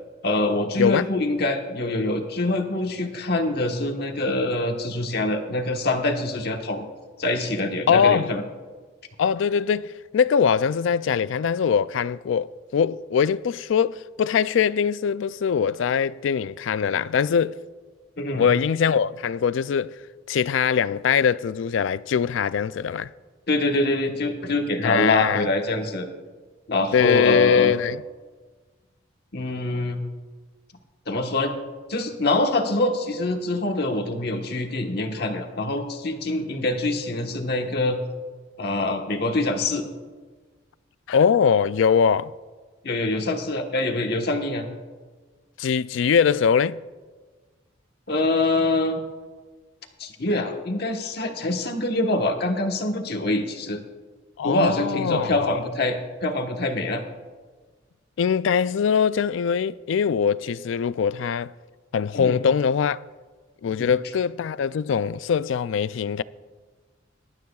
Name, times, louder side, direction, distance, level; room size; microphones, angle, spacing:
voice 1, 0.2-6.8 7.2-8.4 18.2-18.5 23.5-26.1 26.7-27.7 29.3-30.0 31.1-31.5 31.9-38.0 38.6-39.8 42.8-44.7 48.1-49.0 50.0-53.8 54.4-57.0 62.1-62.4 63.8-63.9, left 2 dB, 55° left, 1.3 m, -25 dB
voice 2, 0.8-1.1 7.9-8.3 9.2-17.6 18.3-20.0 20.3-23.1 24.8-25.5 26.9-28.0 41.1-42.3 45.6-46.8 54.4-55.5 58.2-61.5 61.9-63.0 63.6-66.2, left 7 dB, 75° left, 0.3 m, -22 dB
19.5 x 12.0 x 2.4 m
head